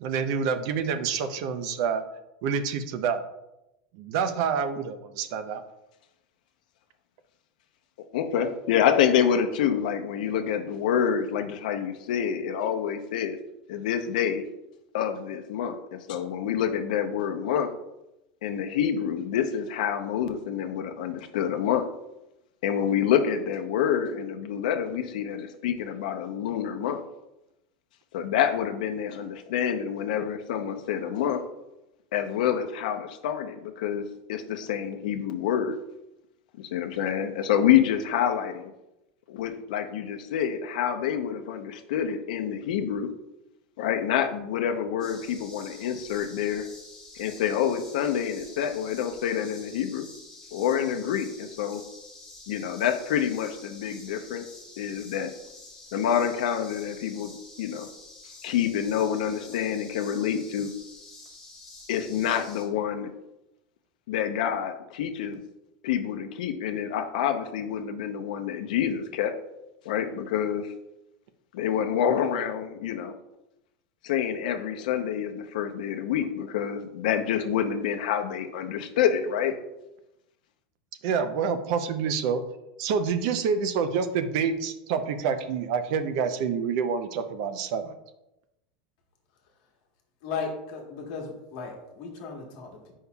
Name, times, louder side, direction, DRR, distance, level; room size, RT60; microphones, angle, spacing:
voice 1, 0.0-2.1 2.4-3.2 3.9-5.6 81.0-82.4 82.8-87.9, right 6 dB, 45° right, 10 dB, 0.5 m, -27 dB
voice 2, 8.1-13.4 13.7-14.4 14.9-17.7 18.4-21.9 22.6-27.0 28.1-31.4 32.1-35.8 36.6-38.7 39.3-43.1 43.8-46.7 47.1-50.1 50.5-51.8 52.5-54.5 54.8-55.3 55.9-57.3 57.6-57.9 58.4-60.7 61.9-63.1 64.1-65.4 65.8-69.3 69.8-70.7 71.5-73.1 74.0-79.5, left 9 dB, 65° left, 6 dB, 0.7 m, -27 dB
sound 1, 45.0-62.6, left 3 dB, 10° left, 1.9 m, -48 dB
voice 3, 90.2-92.9, left 5 dB, 45° left, 1 dB, 1.3 m, -36 dB
8.2 x 5.4 x 2.3 m, 0.91 s
supercardioid pair, 180°, 5 cm